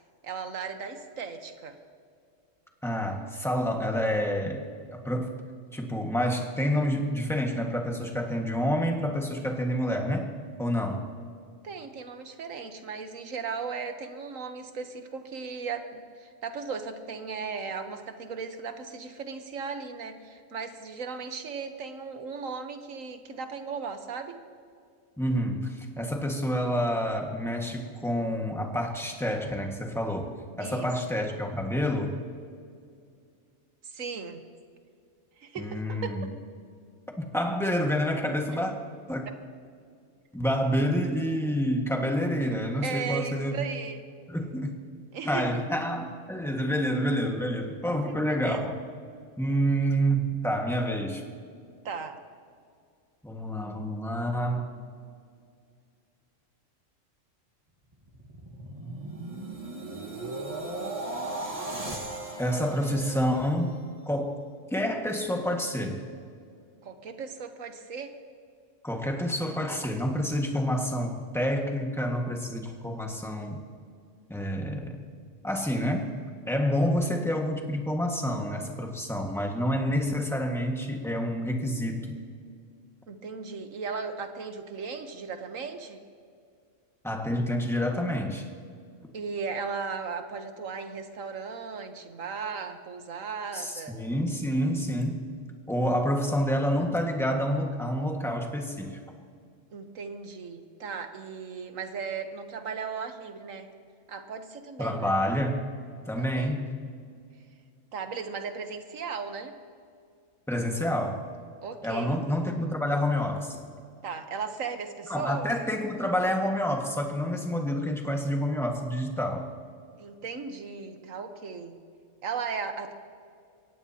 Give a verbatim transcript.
Ela é na área da estética. Ah, salão. Ela é, é pro- tipo, mas tem nomes diferentes, né? Para pessoas que atendem homem, para pessoas que atendem mulher, né? Ou não? Tem, tem nome diferente, mas em geral é, tem um nome específico que é- dá para os dois, só que tem é, algumas categorias que dá para se diferenciar ali, né? Mas geralmente tem um, um nome que, que dá para englobar, sabe? Uhum. Essa pessoa, ela mexe com a parte estética, né? Que você falou. Essa parte Isso. estética é o cabelo? Sim. Hum. Barbeiro, vem na minha cabeça bar... barbeiro e cabeleireira. Eu não sei qual É seria. isso aí. Ai, ah, beleza, beleza, beleza, beleza. Pô, ficou legal. Hum, tá, minha vez. Tá. Vamos lá, vamos lá. Essa profissão, qualquer pessoa pode ser. Qualquer pessoa pode ser? Qualquer pessoa pode ser. Não precisa de formação técnica, não precisa de formação. Assim, né? É bom você ter algum tipo de formação nessa profissão, mas não é necessariamente é um requisito. Entendi. E ela atende o cliente diretamente? Atende o cliente diretamente. E ela pode atuar em restaurante, bar, pousada. Sim, sim, sim. Ou a profissão dela não está ligada a um, lo- a um local específico. Entendi. Tá. E mas é não trabalha ao ar livre, né? Ah, pode ser também, né? Trabalha Também. também Tá, beleza, mas é presencial, né? presencial. Ok. Ela não, não tem como trabalhar home office. Tá. Ela serve as Não, pessoas? até tem como trabalhar em home office, só que não nesse modelo que a gente conhece de home office digital. Entendi. Tá, ok. Ela é a-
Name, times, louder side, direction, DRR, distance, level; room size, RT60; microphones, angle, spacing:
voice 1, 0.2-1.8 11.6-24.4 30.6-30.9 33.8-34.4 35.4-36.2 39.3-39.4 42.8-44.0 45.1-45.6 48.0-48.6 51.8-52.2 66.8-68.2 70.3-70.4 83.1-86.0 89.1-94.0 99.7-103.7 104.1-105.1 106.2-106.6 107.9-109.5 111.6-112.2 114.0-115.5 120.0-121.8 122.2-122.9, right 5 dB, 85° right, 7 dB, 1.6 m, -36 dB
voice 2, 2.8-4.6 4.9-5.3 5.7-10.3 10.6-11.0 25.2-32.1 35.6-36.3 37.3-38.7 39.1-39.2 40.3-43.6 44.3-44.7 45.2-48.7 49.4-51.2 53.2-54.6 62.4-63.7 64.0-64.4 64.7-66.0 68.8-73.6 74.3-75.0 75.4-76.1 76.5-82.2 87.0-88.4 93.5-95.2 95.7-99.0 104.8-105.6 106.1-106.7 110.5-111.3 111.8-113.6 115.1-119.5, equal, ahead, 1 dB, 1.6 m, -28 dB
sound 1, 57.9-64.2 64.6-64.9, right 2 dB, 30° right, 1.7 m, -37 dB
23.0 x 17.5 x 2.9 m, 2.3 s
omnidirectional pair, 1.3 m